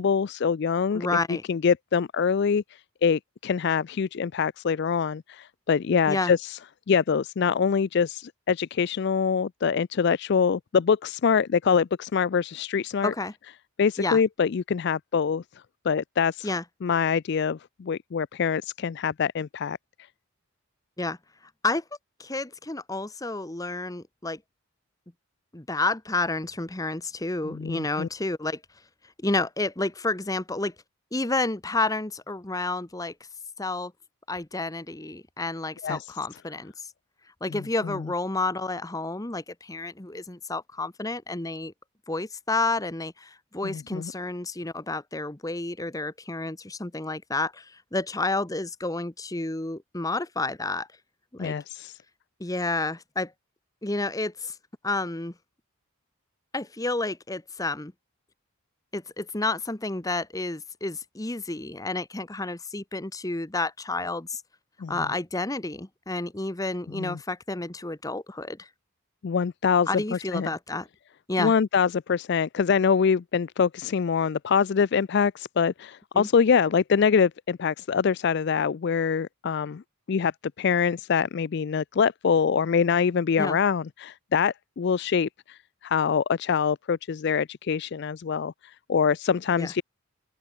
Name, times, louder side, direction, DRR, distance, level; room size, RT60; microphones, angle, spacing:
voice 1, 0.0-1.1 1.5-2.6 3.0-6.6 6.9-13.1 13.8-15.4 15.8-16.5 16.8-19.8 27.5-28.1 35.8-36.0 37.5-37.9 43.6-44.1 51.4-51.9 64.8-64.9 67.0-67.2 69.2-70.5 71.4-79.8 80.1-80.3 80.6-85.6 85.8-88.5 88.9-89.8, left 6 dB, 50° left, 0.4 m, -24 dB
voice 2, 0.9-1.4 6.1-6.3 13.0-13.3 14.0-14.2 16.4-16.6 21.0-21.2 21.6-21.8 22.2-24.4 25.5-28.6 29.2-30.7 31.1-33.1 33.6-33.9 34.3-36.7 37.4-41.7 42.1-50.9 51.3-51.5 52.4-53.3 53.8-54.6 54.8-55.3 56.5-57.9 58.9-64.4 64.9-68.7 69.9-70.9 71.3-71.5 76.1-76.3 83.4-83.6 89.6-89.7, left 2 dB, 15° left, 0.9 m, -30 dB
open air
head